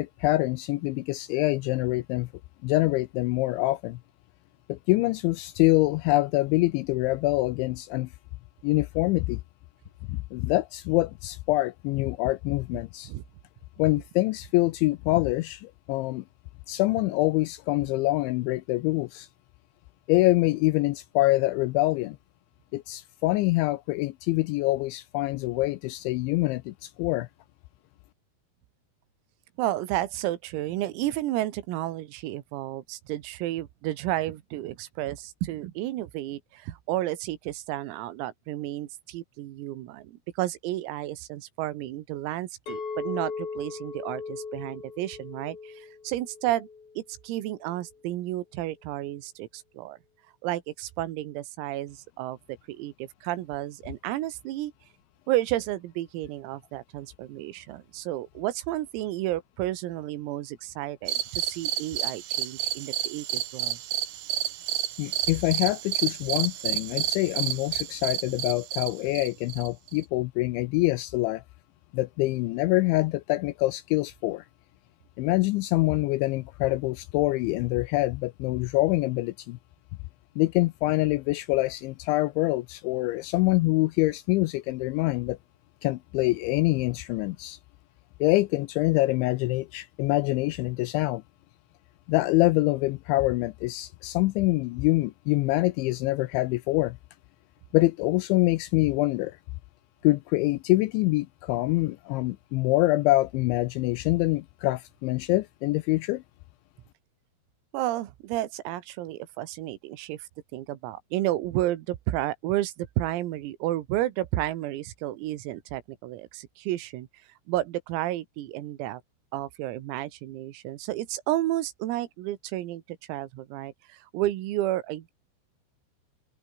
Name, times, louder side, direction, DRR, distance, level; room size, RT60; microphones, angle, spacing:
voice 1, 0.0-2.3 2.6-4.0 4.7-8.1 8.6-9.4 10.1-13.1 13.8-16.2 16.7-19.3 20.1-22.2 22.7-27.3 65.0-71.4 71.9-74.4 75.2-79.6 80.4-85.4 85.8-87.6 88.2-91.2 92.1-97.0 97.7-99.4 100.0-106.2, left 19 dB, 80° left, 2.7 m, -25 dB
voice 2, 29.6-46.7 47.0-50.0 50.4-52.4 52.7-54.7 55.3-63.8 107.7-117.1 117.5-119.0 119.3-125.1, right 15 dB, 90° right, 4.3 m, -32 dB
Chink clink, 42.7-47.0 47.5-47.8, left 5 dB, 45° left, 7.3 m, -38 dB
sound 1, 61.1-70.0, right 13 dB, 65° right, 3.8 m, -30 dB
open air
omnidirectional pair, 5.9 m